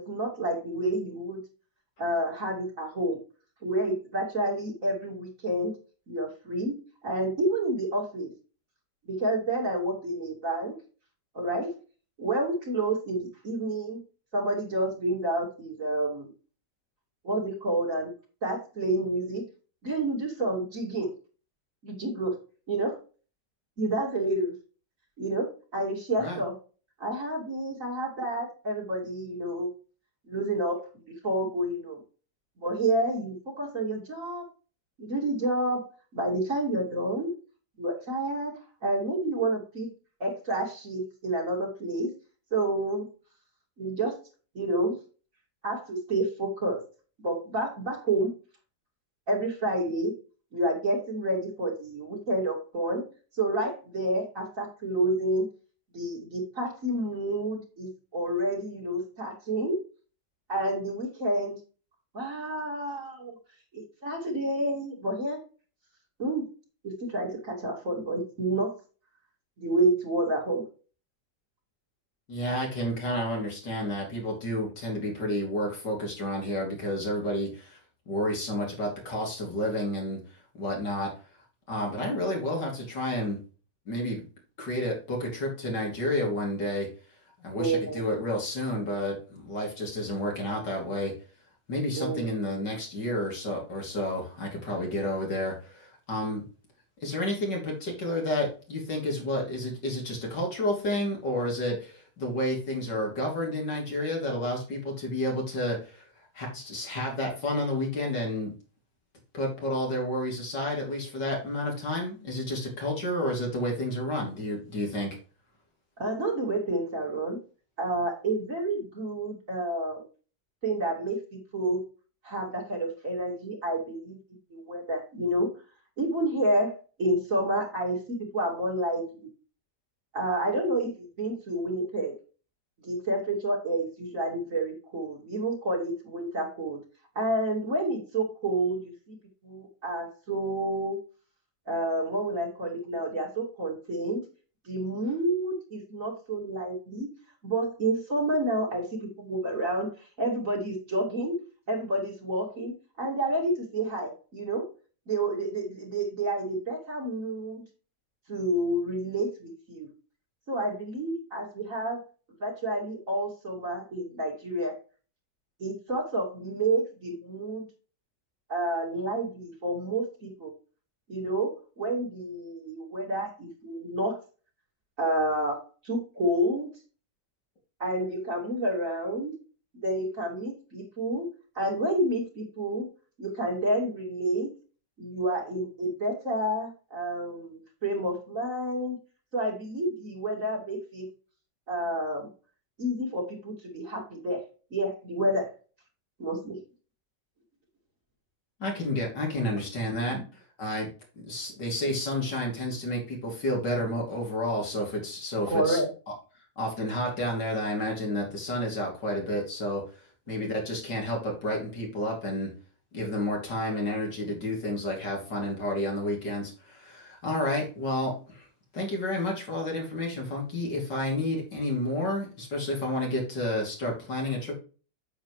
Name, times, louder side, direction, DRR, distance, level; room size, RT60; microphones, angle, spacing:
voice 1, 0.0-1.4 2.0-3.2 3.6-5.8 6.1-6.8 7.0-8.3 9.0-10.8 11.3-11.7 12.2-14.0 14.3-16.3 17.2-18.1 18.4-19.4 19.8-21.1 21.8-22.4 22.7-23.0 23.8-24.5 25.2-26.5 27.0-29.7 30.2-32.0 32.6-34.5 35.0-35.8 36.1-37.3 37.8-38.5 38.8-39.9 40.2-42.1 42.5-43.1 43.8-44.1 44.5-45.0 45.6-46.8 47.2-48.3 49.3-50.1 50.5-53.0 53.3-55.5 55.9-59.8 60.5-61.6 62.1-63.4 63.7-65.4 66.2-66.5 66.8-68.8 69.6-70.6 87.5-88.0 91.9-92.3 116.0-117.4 117.8-120.1 120.6-121.8 122.2-124.2 124.5-125.5 126.0-129.3 130.1-132.1 132.8-136.8 137.1-139.2 139.4-141.0 141.7-144.2 144.6-147.1 147.4-149.9 150.2-151.4 151.7-154.7 155.1-157.6 158.3-159.9 160.5-162.0 162.4-164.7 165.6-167.6 168.5-170.5 171.1-174.2 175.0-175.6 175.8-176.7 177.8-179.4 179.7-181.3 181.5-182.9 183.2-184.5 185.0-189.0 189.3-191.1 191.7-192.3 192.8-194.4 194.7-195.5 196.2-196.6 200.1-200.2 205.5-205.9, right 1 dB, 50° right, -1 dB, 3.1 m, -29 dB
voice 2, 72.3-77.8 78.1-80.2 80.6-81.1 81.7-83.4 83.9-84.2 84.6-86.9 87.4-91.1 91.7-96.4 97.0-106.0 106.3-108.5 109.3-115.2 198.6-200.2 200.6-200.9 201.3-205.8 206.6-209.8 210.3-212.5 212.9-218.5 218.7-224.5, left 1 dB, 80° left, 0 dB, 3.8 m, -30 dB
8.8 x 7.4 x 3.2 m, 0.36 s
omnidirectional pair, 1.9 m